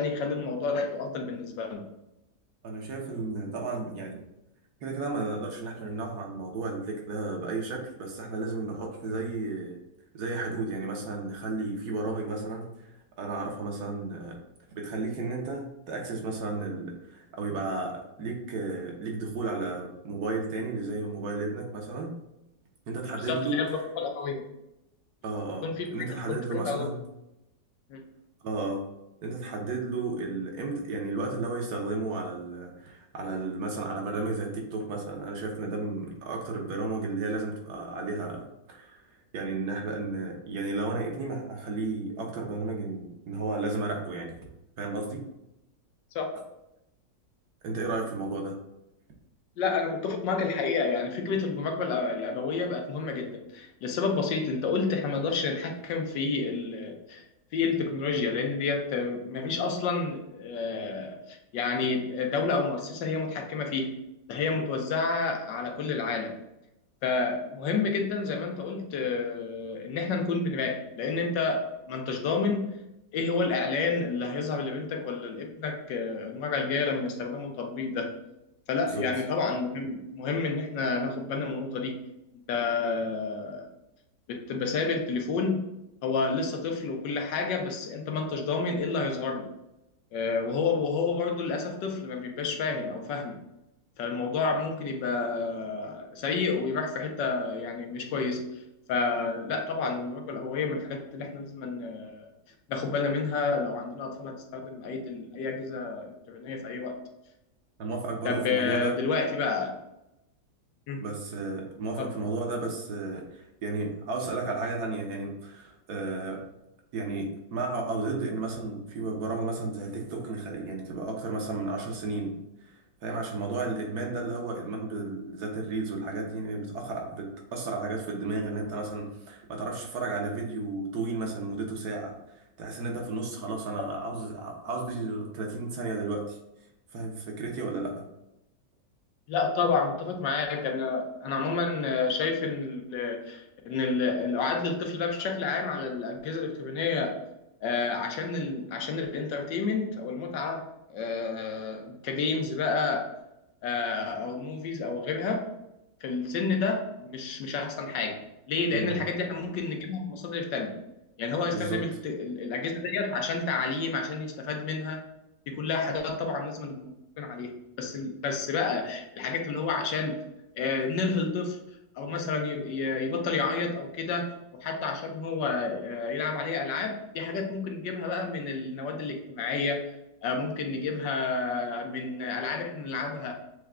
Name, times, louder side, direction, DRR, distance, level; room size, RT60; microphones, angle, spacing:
voice 1, 0.0-1.9 23.3-24.4 25.6-25.9 26.3-26.9 27.9-28.0 46.1-46.3 49.6-57.2 57.5-63.9 64.3-66.4 67.0-72.7 73.1-78.1 78.7-82.0 82.5-83.7 84.3-85.6 86.0-89.5 90.1-93.4 94.0-98.4 98.9-102.3 102.7-107.0 108.2-109.7 110.9-111.0 112.0-112.1 139.3-147.2 147.6-153.1 153.6-155.5 156.0-158.2 158.5-160.7 161.2-165.0 165.5-167.5 167.8-170.2 170.6-171.6 172.0-179.8 180.2-183.4, left 4 dB, 85° left, 4 dB, 1.4 m, -30 dB
voice 2, 2.6-4.2 4.8-9.8 10.1-14.4 14.7-22.1 22.9-23.6 25.2-25.6 25.9-27.0 28.4-28.8 29.2-44.3 44.8-45.2 47.6-48.6 78.9-79.0 107.8-109.0 111.0-116.4 116.9-136.4 136.9-138.1 158.7-158.9 161.5-161.8, right 3 dB, 65° right, 1 dB, 1.3 m, -33 dB
6.6 x 2.3 x 3.5 m, 0.87 s
omnidirectional pair, 1.9 m